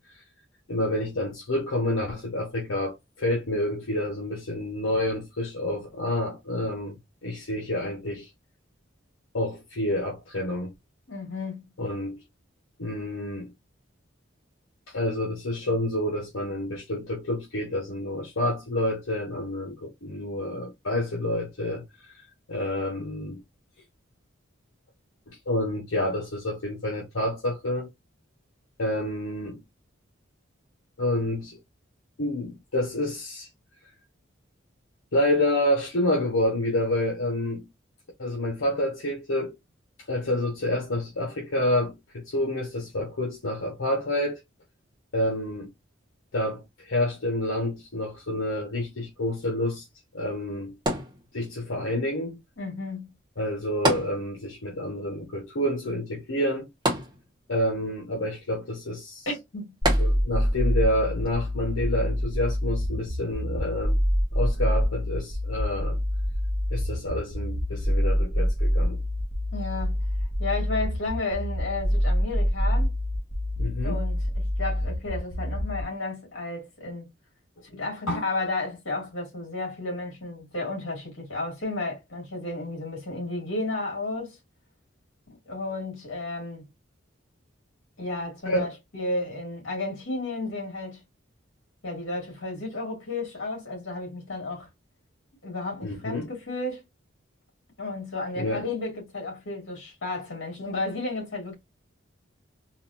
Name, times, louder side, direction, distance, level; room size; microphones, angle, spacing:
voice 1, 0.7-8.3 9.3-10.7 11.8-12.2 12.8-13.5 14.9-22.1 22.5-23.4 25.3-27.9 28.8-29.6 31.0-31.6 32.2-33.5 35.1-37.7 38.2-39.5 40.1-44.4 45.1-45.7 46.3-49.9 50.1-50.7 51.3-52.4 53.4-56.7 57.5-59.3 60.0-64.0 64.3-66.0 66.7-69.0 73.6-74.0 78.1-78.2 88.4-88.7 95.8-96.3 98.4-98.6, left 1 dB, 85° left, 1.0 m, -28 dB
voice 2, 11.1-11.6 52.6-53.1 59.3-59.7 69.5-70.0 70.4-72.9 73.8-77.1 77.6-84.4 85.5-86.6 88.0-91.0 91.8-94.7 95.4-96.8 97.8-101.5, left 2 dB, 70° left, 2.1 m, -33 dB
sound 1, 50.9-51.8 53.8-54.7 55.0-55.1 56.9-57.7 59.8-60.6 61.3-61.4, right 1 dB, 20° right, 0.9 m, -28 dB
sound 2, 59.8-75.8, equal, 15° left, 0.9 m, -26 dB
4.0 x 2.3 x 2.5 m
head